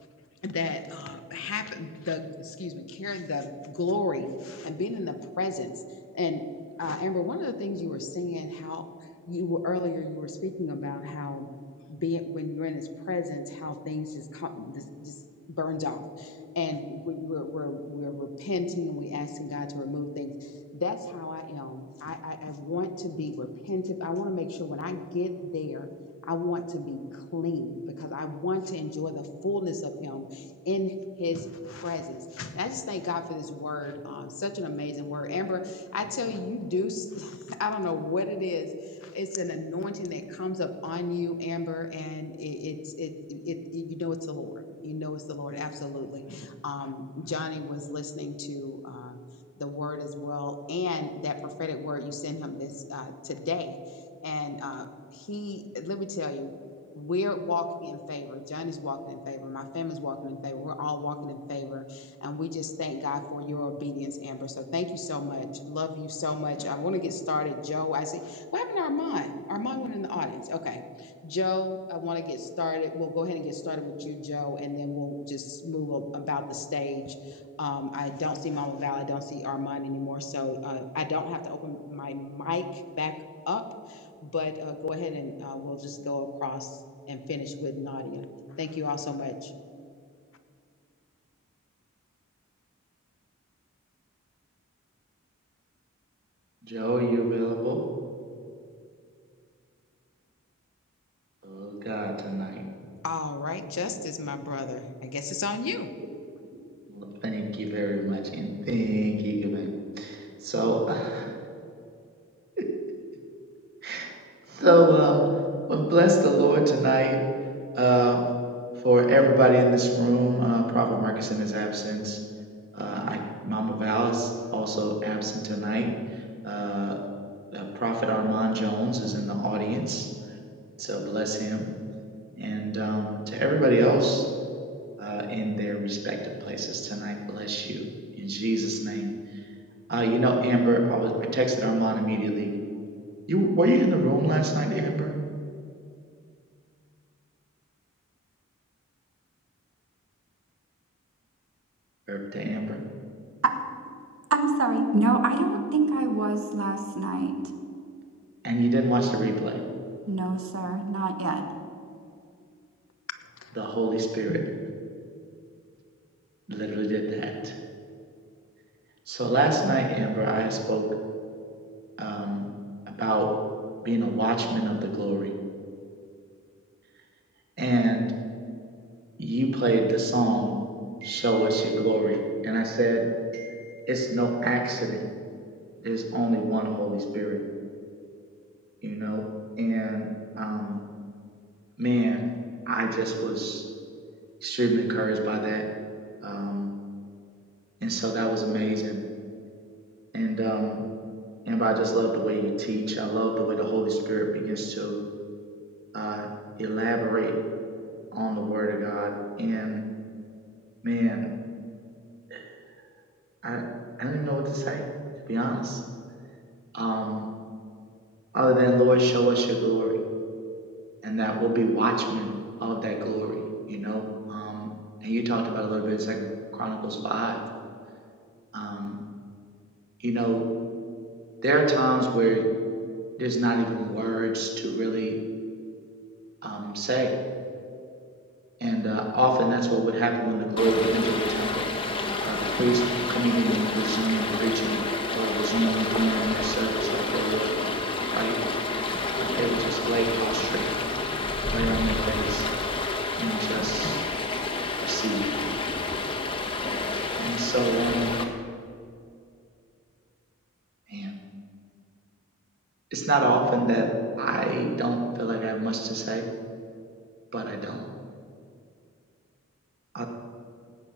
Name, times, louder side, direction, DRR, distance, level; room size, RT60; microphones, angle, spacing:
voice 1, 0.4-5.7 6.1-6.4 6.8-11.5 11.9-15.1 15.5-25.9 26.2-49.2 49.6-53.8 54.2-56.5 56.9-83.1 83.5-86.8 87.1-88.3 88.6-89.5 102.8-105.9 163.4-163.6 164.3-164.4, left 3 dB, 75° left, 10 dB, 0.9 m, -32 dB
voice 2, 96.7-97.8 101.4-102.6 106.9-109.7 110.0-111.3 112.6-112.7 113.8-114.1 114.5-115.2 115.7-117.2 117.7-118.2 118.8-122.2 122.7-125.9 126.4-127.0 127.5-130.1 130.8-131.7 132.4-134.3 135.0-137.9 138.2-139.1 139.9-142.5 143.3-145.1 152.1-152.8 154.8-154.9 158.4-159.6 163.6-164.4 166.5-167.6 169.1-170.8 172.0-172.5 172.9-173.3 173.8-175.3 177.6-178.1 179.2-180.6 181.0-183.1 183.3-185.0 185.8-187.4 188.8-189.3 189.6-190.1 190.4-190.8 191.8-192.2 192.7-193.6 194.4-195.6 196.2-196.7 197.8-199.0 200.1-200.8 201.5-205.0 205.9-206.3 206.6-207.3 208.1-209.8 210.8-211.3 212.3-212.6 213.4-213.6 214.0-214.8 215.3-215.8 216.7-217.3 218.3-220.0 221.0-222.4 222.6-224.7 225.0-226.3 226.5-227.4 228.5-229.0 230.0-230.4 231.4-232.4 233.2-235.2 236.4-237.1 238.6-241.7 242.2-244.8 245.1-247.5 248.1-248.4 249.2-250.7 251.5-252.5 253.2-254.0 254.8-255.3 257.2-258.1 260.9-261.1 262.9-263.9 264.2-266.3 267.3-267.9 269.9-270.1, right 1 dB, 45° right, 3 dB, 1.8 m, -25 dB
voice 3, 154.3-157.4 160.1-161.4, right 3 dB, 85° right, 6 dB, 1.4 m, -25 dB
Stream, 240.6-258.2, left 3 dB, 25° left, 1.2 m, -29 dB
18.0 x 8.9 x 6.0 m, 2.3 s
head